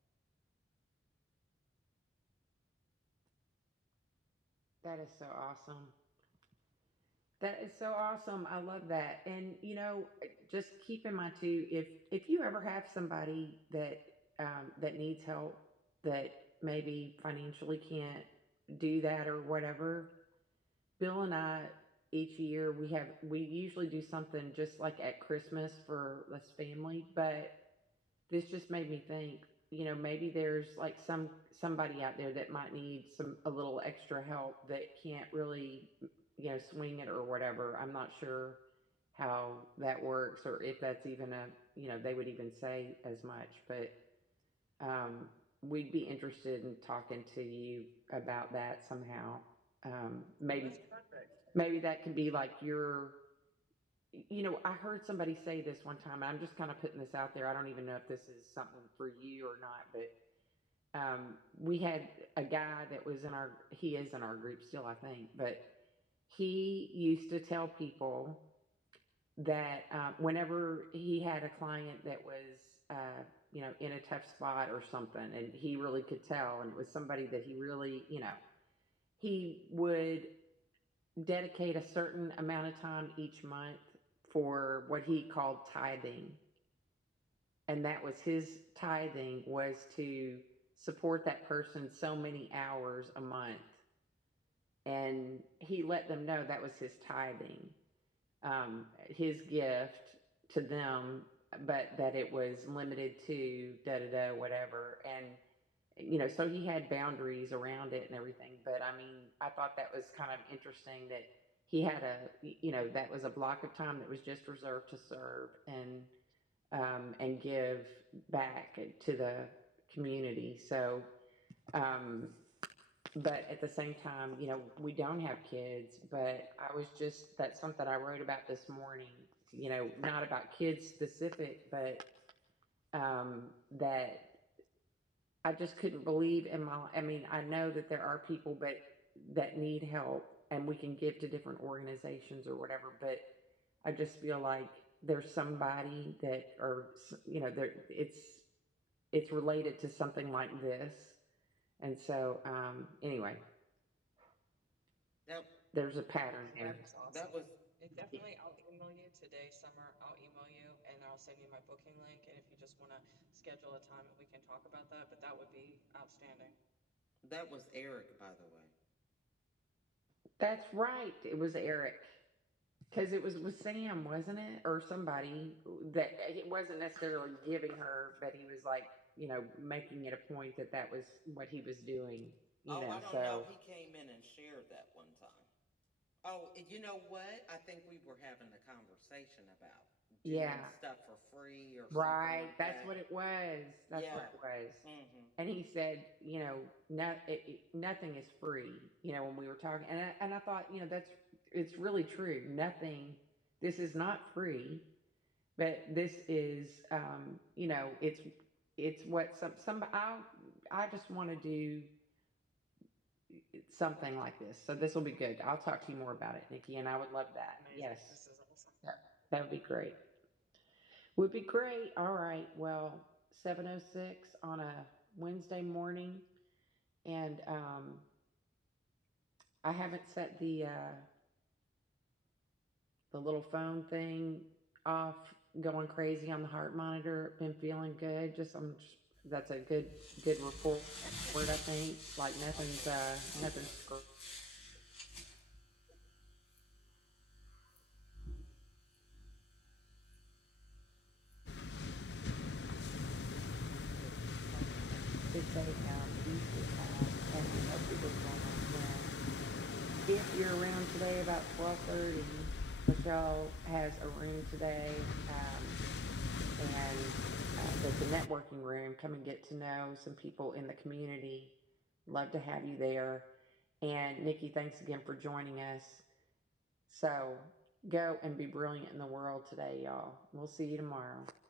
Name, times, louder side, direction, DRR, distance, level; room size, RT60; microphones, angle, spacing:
voice 1, 4.8-5.9 7.4-14.0 14.4-15.6 16.0-16.4 16.6-18.3 18.7-20.1 21.0-21.7 22.1-27.5 28.3-29.4 29.7-35.9 36.4-38.6 39.1-43.9 44.8-45.3 45.6-49.4 49.8-50.8 51.5-53.1 54.1-60.1 60.9-65.6 66.3-68.4 69.4-78.4 79.2-80.3 81.2-83.8 84.3-86.4 87.7-90.4 90.8-93.6 94.9-97.7 98.4-100.2 100.5-101.2 101.5-105.4 106.0-111.3 111.7-116.1 116.7-119.5 119.9-121.4 121.7-122.4 122.6-122.7 123.1-129.3 129.5-132.0 132.9-134.2 135.4-138.8 139.2-143.2 143.8-148.4 149.1-151.1 151.8-153.4 154.2-154.3 155.7-156.8 170.4-172.2 172.9-178.9 179.2-182.3 182.6-183.4 190.2-190.7 191.9-194.7 195.4-201.2 201.5-203.2 203.6-204.8 205.6-208.3 208.8-211.9 213.3-218.2 218.8-219.0 219.3-219.9 220.7-223.0 223.3-224.9 225.1-226.2 227.0-228.0 229.6-231.1 233.1-234.4 234.8-239.0 239.2-240.8 241.3-244.0 255.3-259.1 260.1-262.5 262.9-265.8 266.6-267.2 267.6-271.5 272.1-273.5 273.8-276.0 276.9-277.5 277.8-281.3, right 2 dB, 25° right, 5 dB, 1.1 m, -41 dB
voice 2, 50.5-51.3 156.4-157.3 157.9-166.6 217.6-218.7, right 3 dB, 60° right, 7 dB, 1.6 m, -54 dB
voice 3, 157.1-157.4 167.2-168.7 182.7-185.4 186.2-189.8 190.1-192.9 193.9-194.4 194.8-195.3 241.0-241.6 242.0-242.2 242.5-242.9 243.3-243.7 253.7-254.1, equal, 10° left, 3 dB, 2.7 m, -53 dB
sound 1, 239.3-251.7, left 1 dB, 35° left, 6.2 m, -50 dB
sound 2, 251.5-268.3, left 3 dB, 75° left, 0.7 m, -40 dB
27.0 x 15.0 x 7.5 m, 0.90 s
head